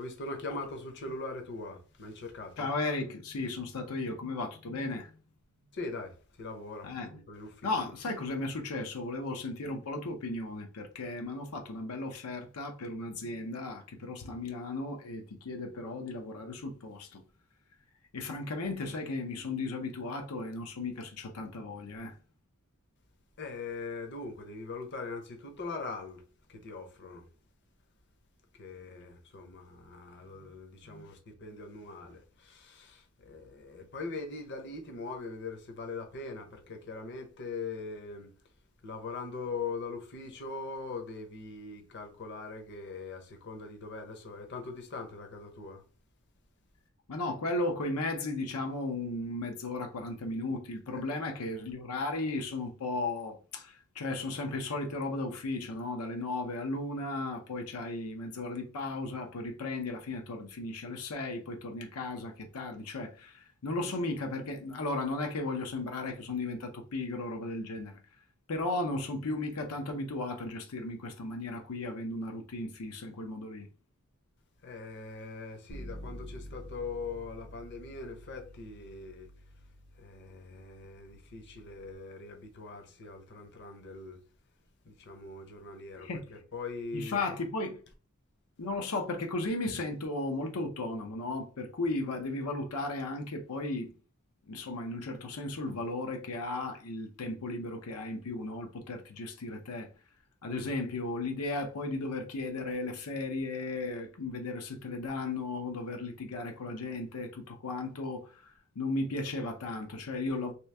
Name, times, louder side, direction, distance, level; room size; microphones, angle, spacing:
voice 1, 0.0-2.7 5.7-7.8 23.4-26.2 26.5-27.3 28.5-38.3 38.8-45.8 50.9-51.0 74.6-79.3 79.9-84.2 84.8-87.2, left 3 dB, 50° left, 0.8 m, -41 dB
voice 2, 2.6-5.2 6.8-7.2 7.6-17.2 18.1-22.1 30.9-31.1 47.1-68.0 68.5-73.7 86.0-86.2 86.9-87.8 88.6-93.9 94.5-99.9 100.4-108.4 108.8-110.5, left 2 dB, 90° left, 0.6 m, -35 dB
Bass guitar, 75.7-81.9, equal, 15° left, 0.5 m, -48 dB
3.2 x 3.0 x 3.3 m
head